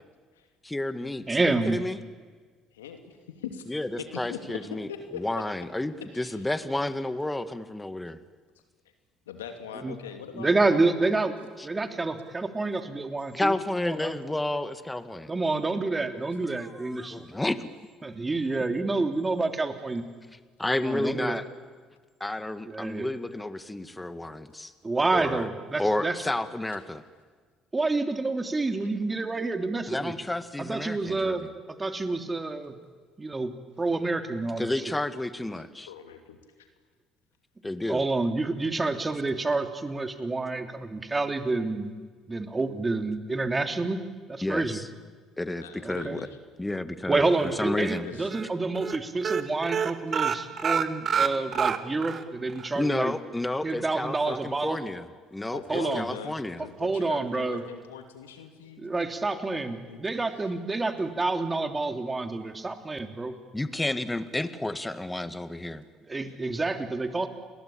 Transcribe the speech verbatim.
Cured meats. Damn. Are you kidding me? Yeah, this price cured meat. Wine. Are you? This is the best wines in the world coming from over there. The best wine. Okay. What they got good. They got. They got California. California got some good wine. California. They, well, it's California. Come on, don't do that. Don't do that. English. you, yeah, you know, you know about California. I'm really not. I don't. Yeah, I'm yeah. really looking overseas for wines. Why or, though? That's, or that's, South America. Why are you looking overseas when you can get it right here domestically? I don't trust these. I thought Americans, you was. Uh, I thought you was. Uh, you know, pro-American. Because they shit. charge way too much. They do. Hold on, you you trying to tell me they charge too much for wine coming from Cali than than than internationally? That's yes, crazy. It is because okay. what? Yeah, because Wait, hold on. for some it, reason. Doesn't the most expensive wine come from those foreign, uh, like Europe? That they be charging no, like no, ten thousand dollars a bottle. California. No, hold it's on. California. Hold on, bro. Like, stop playing. They got them. They got them thousand dollar bottles of wines over there. Stop playing, bro. You can't even import certain wines over here. Exactly, because they cost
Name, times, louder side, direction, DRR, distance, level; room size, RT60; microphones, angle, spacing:
voice 1, 0.6-2.0 3.7-3.9 4.2-4.9 5.1-8.2 13.3-15.3 16.6-17.7 20.6-21.4 22.2-24.7 25.1-25.5 25.8-27.0 29.9-31.5 34.6-35.9 37.6-38.0 44.4-44.8 45.4-46.2 46.6-48.1 52.7-55.1 55.3-56.6 63.5-65.8, left 2 dB, 15° left, 12 dB, 2.0 m, -31 dB
voice 2, 1.3-1.8 9.8-9.9 10.3-11.3 11.6-13.5 13.8-14.2 15.3-17.2 18.0-20.0 20.8-21.4 22.7-23.1 24.8-26.1 27.7-30.1 30.6-31.4 31.8-32.7 33.2-34.9 37.9-41.9 42.3-44.0 44.3-44.8 45.8-46.2 47.1-53.1 53.6-54.8 55.7-56.1 56.8-57.6 58.8-63.3 66.1-67.3, right 3 dB, 25° right, 7 dB, 3.2 m, -28 dB
voice 3, 2.7-5.4 6.1-6.4 9.3-11.1 35.6-36.7 45.6-46.4 48.0-48.3 54.3-54.4 55.5-60.0 60.4-60.5, left 8 dB, 90° left, 7 dB, 2.7 m, -42 dB
sound 1, 47.4-48.0 48.3-48.5 48.8-49.0 49.2-52.2 52.6-52.7 53.0-53.1, right 7 dB, 45° right, 1.9 m, -27 dB
30.0 x 21.5 x 8.8 m, 1.5 s
hypercardioid pair, 60°, 0 cm